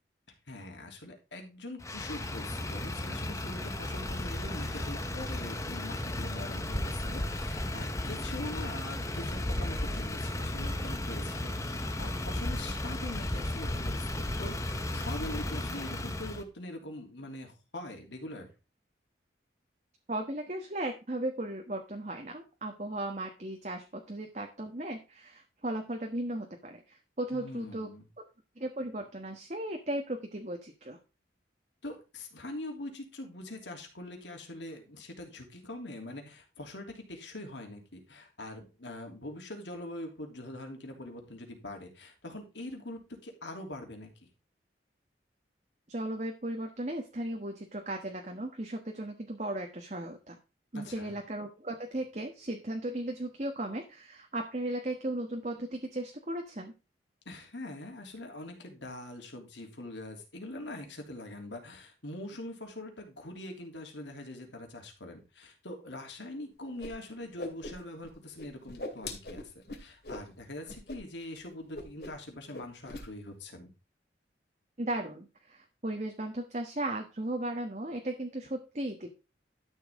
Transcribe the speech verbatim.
হ্যাঁ, আসলে একজন কৃষক বলছিলেন যে আসলে পুরোনো ফসলগুলো মাটিতে পড়ে মানে এগুলা করতেছে। কিছু না কিছু টমেটো লাগিয়েছে, সেগুলো ভালো হয়েছে। আর ফসলের স্বাদও নাকি আসলে বদলেছে। তো সব এলাকায় আসলে এরকম পরিবর্তন এরকম মানে হয় রেগুলার? সব এলাকায় আসলে একভাবে পরিবর্তন হয় না। আবহাওয়া, মাটি, চাষ পদ্ধতির তারতম্যে ফলাফলটা ভিন্ন হতে পারে। কোথাও দ্রুত, হুম। কোথাও ধীরে পরিবর্তন আসে, এটাই প্রকৃতির বৈচিত্র্য। তো স্থানীয় বৈচিত্র্য বুঝে চাষ করলে কি আসলে সেটা ঝুঁকি কমে? মানে ফসলটা কি টেকসই হয় নাকি? আর আ ভবিষ্যতে জলবায়ু প ধরেন কিনা পরিবর্তন যদি বাড়ে, তখন এর গুরুত্ব কি আরো বাড়বে নাকি? জলবায়ু পরিবর্তনে স্থানীয় বৈচিত্র্য কাজে লাগানো কৃষকদের জন্য কিন্তু বড় একটা সহায়তা। আচ্ছা। নিজের এলাকার অভিজ্ঞতা থেকে সিদ্ধান্ত নিলে ঝুঁকিও কমে। আপনার এলাকায় কেউ নতুন পদ্ধতি কি চেষ্টা করেছেন? হ্যাঁ, আসলে অনেকে ডাল, সবজি, ফুল গাছ এগুলো না একসাথে লাগান বা মৌসুমি ফসলটা ঘুরিয়ে কিন্তু আসলে দেখা যায় যে তারা চাষ করেন। তো রাসায়নিক কমিয়ে আসলে জৈব সার ব্যবহার করতেছেন এরকম কিন্তু অনেকেই আছে। আর দেখা যাচ্ছে কি যে এসব উদ্যোগে কিন্তু আশেপাশের মানুষও আগ্রহী হচ্ছেন। দারুণ! পরিবেশ বান্ধব চাষে আগ্রহ বাড়ানো এটা কিন্তু সত্যিই ইতি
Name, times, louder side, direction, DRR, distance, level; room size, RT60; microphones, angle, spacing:
voice 1, 0.5-18.5 27.3-28.1 31.8-44.3 50.7-51.2 57.2-73.7, left 1 dB, 80° left, 3 dB, 3.0 m, -43 dB
Motor vehicle (road), 1.8-16.4, left 1 dB, 15° left, 1.0 m, -34 dB
voice 2, 20.1-27.9 28.6-31.0 45.9-50.4 50.7-56.7 74.8-79.1, right 1 dB, 40° right, 3 dB, 1.3 m, -36 dB
Whoosh swoosh swish, 66.8-66.9 67.2-68.1 68.4-70.3 70.7-71.0 71.2-71.4 71.7-72.3 72.5-73.1, left 2 dB, 60° left, 2.5 m, -41 dB
12.0 x 7.3 x 3.6 m, 0.30 s
head